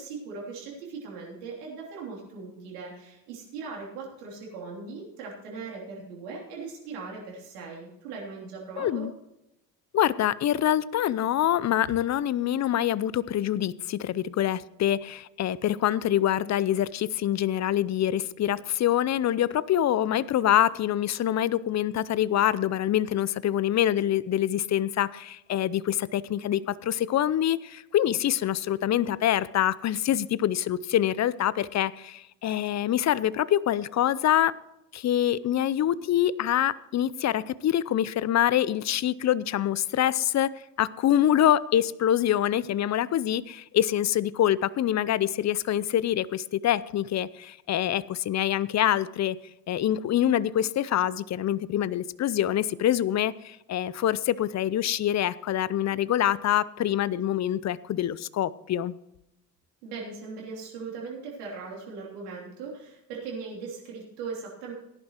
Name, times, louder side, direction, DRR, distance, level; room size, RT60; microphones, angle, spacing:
voice 1, 0.0-9.1 59.8-64.7, right 4 dB, 80° right, -3 dB, 3.3 m, -39 dB
voice 2, 8.8-9.1 9.9-34.5 34.9-40.5 40.8-49.4 49.7-58.9, left 11 dB, 35° left, 19 dB, 0.6 m, -25 dB
17.5 x 11.0 x 3.0 m, 0.89 s
hypercardioid pair, 55°, 46 cm